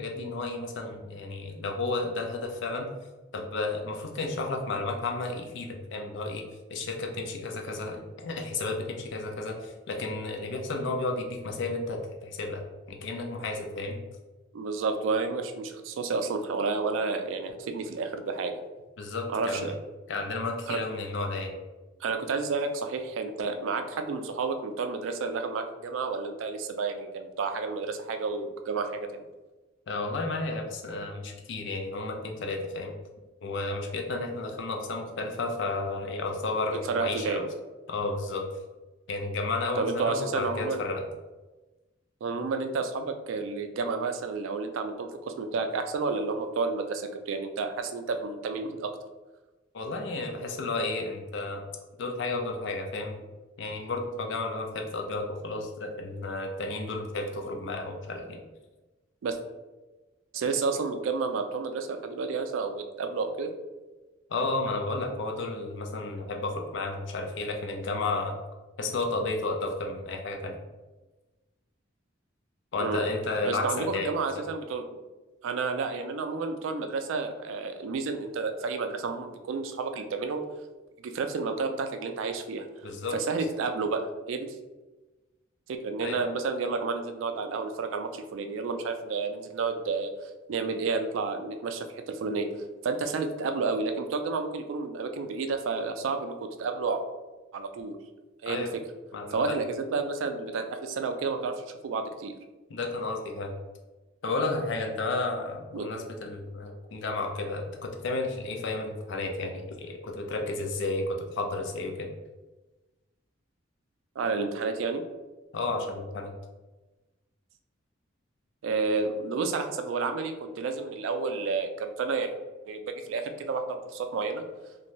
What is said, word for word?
الحاجات دي إن هو إيه مثلًا يعني لو هو ده الهدف فعلًا، طب المفروض كان يشرح لك معلومات عامة يفيدك، فاهم؟ اللي هو إيه، الشركة بتمشي كذا، كذا، الحسابات بتمشي كذا، كذا، لكن اللي بيحصل إن هو بيقعد يدّيك مسائل أنت ت تحسبها، يعني كإنك محاسب، فاهم؟ بالضبط، وهي مش مش اختصاصي أصلًا ولا ولا يعني هتفيدني في الآخر بحاجة. ما بالضبط، أعرفش. كان كان عندنا مواد كتير أنا أوي من النوع ده يعني. أنا كنت عايز أسألك صحيح، أنت معاك حد من صحابك من بتوع المدرسة دخل معاك الجامعة، والّا أنت لسه بقى يعني كان بتوع حاجة المدرسة حاجة والجامعة حاجة تانية؟ آه والله معايا بس آه، مش كتير يعني هُم اتنين، تلاتة فاهم؟ ومشكلتنا إن إحنا دخلنا أقسام مختلفة فيعتبر اتفرقتوا عيشة أوي. شوية. آه بالضبط، يعني اتجمعنا أول طب أنتوا سنة أساسًا وبعد كده عمومًا اتفرقنا. عمومًا أنت أصحابك اللي الجامعة مثلًا أو اللي أنت عملتهم في القسم بتاعك أحسن، والّا اللي هم بتوع المدرسة كنتوا يعني أنت حاسس إن أنت منتمي لمين أكتر؟ والله باحس اللي هو إيه، أنت دول حاجة ودول حاجة فاهم؟ يعني برضه بتوع الجامعة اللي هو بتحب تقضي وقت وخلاص، لكن التانيين دول بتحب تخرج معاهم ومش عارف إيه. بس لسه أصلًا متجمّع مع بتوع المدرسة لحد دلوقتي يعني مثلًا، أو بتتقابلوا أو كده؟ آه، آه، ما أنا باقول لك هو دول مثلًا اللي باحب أخرج معاهم ومش عارف إيه، لكن الجامعة باحس اللي هو تقضية وقت أكتر من أي حاجة تانية. هو أنت إمم. أنت بس العكس عمومًا متهيألي الجامعة صح؟ أساسًا بتوع أنا لأ، يعني أنا عمومًا بتوع المدرسة آآ الميزة إن أنت في أي مدرسة عمومًا بيكون صحابك اللي بتعملهم في نفس المنطقة بتاعتك اللي أنت عايش فيها، فسهل بالضبط. تتقابلوا بقى، هي دي الفكرة. إن أنا أيوه. مثلًا يالّا يا جماعة ننزل نقعد على القهوة نتفرج على الماتش الفلاني، يالّا مش عارف ن ننزل نقعد آه، نعمل إيه، نطلع نتمشى في الحتة الفلانية، فأنت سهل تتقابلوا أوي. لكن بتوع الجامعة ممكن يكونوا من أماكن بعيدة، فصعب إنكم تتقابلوا على طول، هي دي أيوه، الفكرة. ما فوقت ده الأجازات بقى مثلًا بتاعة آخر السنة وكده ما بتعرفش تشوفوا بعض كتير. ده كان قصدي فعلًا. طب أقول لك على حاجة، أنت بقى بمناسبة الجامعة وكده، أنت كنت بتعمل إيه في أيام الامتحانات؟ يعني كنت بتركز إزاي؟ كنت بتحضر إزاي وكده؟ على الامتحانات يعني. أه عشان الامتحانات. آه، نبص على حسب. هو العملي كنت لازم من الأول، آه، كنت أنا يعني باجي في الآخر كده بحضر كورسات معينة.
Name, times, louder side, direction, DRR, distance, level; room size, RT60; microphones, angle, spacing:
voice 1, 0.0-2.9 3.3-12.6 12.9-14.0 19.0-19.7 20.1-21.5 29.9-32.9 33.4-37.4 37.9-38.5 39.1-41.1 49.7-51.6 52.0-53.2 53.6-58.4 64.3-68.4 68.8-70.6 72.7-74.1 82.8-83.2 86.0-86.3 98.5-98.7 99.1-99.5 102.7-103.5 104.2-112.1 115.5-116.3, left 3 dB, 65° left, 3 dB, 0.4 m, -32 dB
voice 2, 14.5-18.5 19.3-19.7 20.7-20.8 22.0-29.2 36.9-37.5 39.8-40.8 42.2-48.9 59.2-59.4 60.3-63.5 72.8-73.0 73.4-74.8 75.4-80.4 81.0-82.7 83.1-84.5 85.7-92.5 92.8-97.0 97.5-98.0 98.4-98.6 99.3-102.3 105.7-105.9 114.2-115.0 118.6-122.3 122.7-124.4, right 4 dB, 80° right, 7 dB, 0.3 m, -31 dB
2.6 x 2.2 x 3.0 m, 1.2 s
head